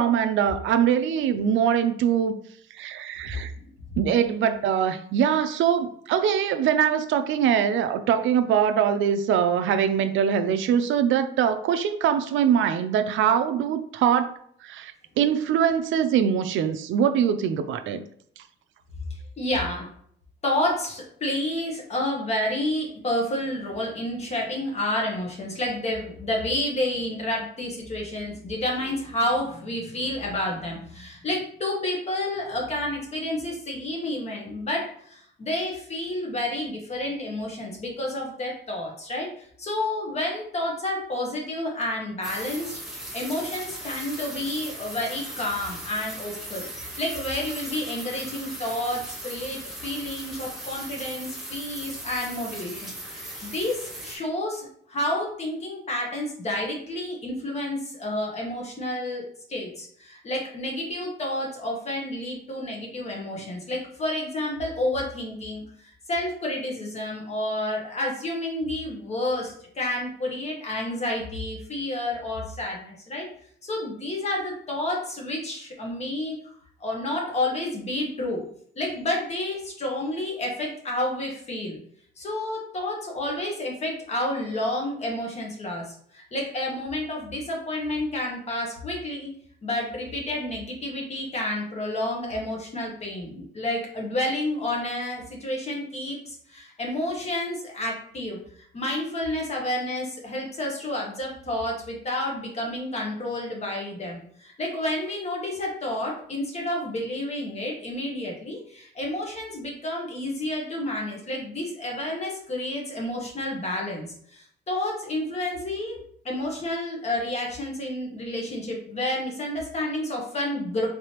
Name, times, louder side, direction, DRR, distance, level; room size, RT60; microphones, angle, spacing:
voice 1, 0.0-2.4 2.7-3.5 4.0-14.3 14.6-18.0, right 8 dB, 75° right, 10 dB, 0.4 m, -23 dB
voice 2, 19.4-19.9 20.4-73.3 73.6-76.5 76.8-78.5 78.7-81.8 82.2-89.3 89.6-98.4 98.7-120.9, left 1 dB, 35° left, -1 dB, 1.2 m, -30 dB
sound 1, 42.2-54.2, right 1 dB, ahead, 1.2 m, -38 dB
3.8 x 3.3 x 2.9 m, 0.63 s
cardioid pair, 135°, 20 cm